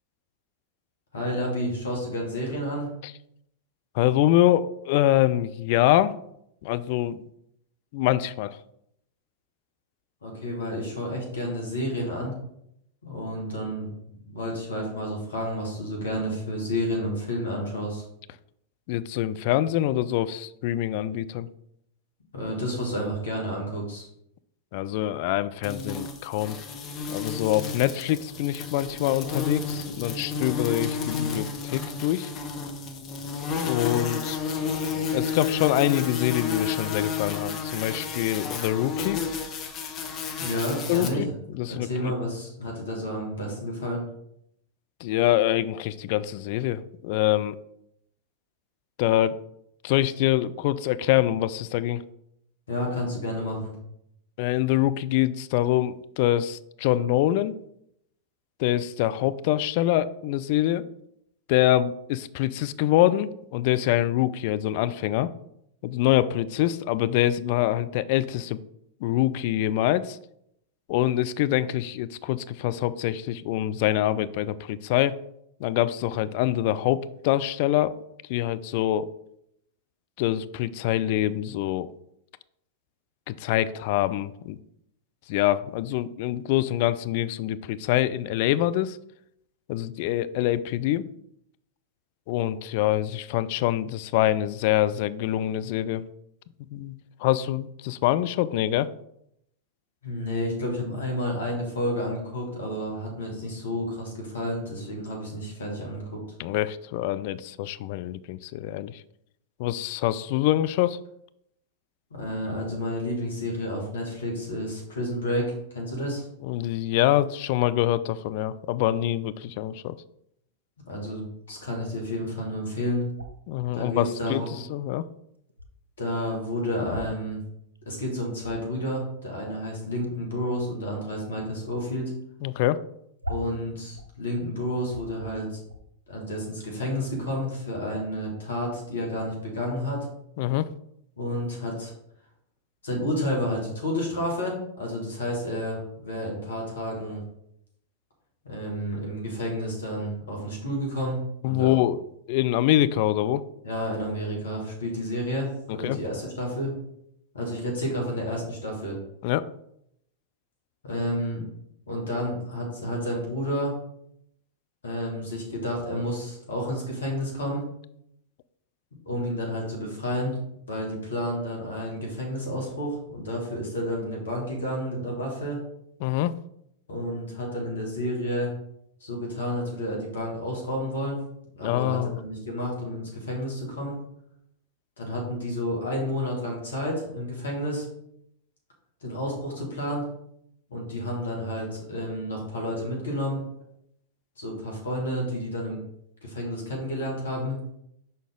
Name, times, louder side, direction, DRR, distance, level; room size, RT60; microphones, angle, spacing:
voice 1, 1.1-2.9 10.2-12.4 13.0-18.0 22.3-24.1 40.4-41.2 41.7-44.0 52.7-53.7 100.0-106.2 112.1-116.3 120.9-123.1 123.7-124.6 126.0-127.4 127.9-132.1 133.3-135.6 136.1-140.1 141.2-141.9 142.8-147.2 148.4-151.8 153.6-156.7 157.3-159.0 160.8-161.5 161.9-163.7 164.8-167.6 169.1-170.4 170.7-175.6 176.9-178.5 179.0-181.2 181.5-183.9 185.0-187.9 189.0-190.0 190.7-193.4 194.4-195.8 196.2-197.6, equal, 70° left, -1 dB, 2.3 m, -30 dB
voice 2, 3.9-6.2 6.6-7.3 7.9-8.6 18.9-21.5 24.7-26.6 27.1-32.3 33.6-34.4 35.1-39.2 40.9-41.3 41.5-42.1 45.0-47.6 49.0-49.4 49.8-52.0 54.4-57.6 58.6-60.9 61.5-65.3 65.8-68.6 69.0-70.2 70.9-75.2 75.6-78.0 78.3-79.1 80.2-81.9 83.3-84.6 85.3-89.0 89.7-91.1 92.3-96.1 96.7-98.9 106.4-109.0 109.6-111.0 116.4-120.0 123.5-124.4 124.7-125.1 132.4-132.8 140.4-140.7 151.4-152.0 152.3-153.4 155.7-156.0 159.2-159.5 176.0-176.3 181.6-182.2, left 13 dB, 50° left, 13 dB, 0.3 m, -25 dB
sound 1, 25.6-41.1, left 6 dB, 30° left, 1.0 m, -31 dB
sound 2, 123.1-123.5 124.7-124.8 125.0-125.1 125.3-125.7 126.8-127.2 127.7-127.8 128.1-128.8 130.0-130.2 130.9-131.2 131.6-131.8 132.2-132.3 132.5-132.6 133.2-134.2 134.5-134.6 134.8-135.3 135.6-135.8, left 1 dB, 80° right, 0.7 m, -39 dB
6.5 x 5.1 x 3.8 m, 0.75 s
figure-of-eight pair, 90°, 0 cm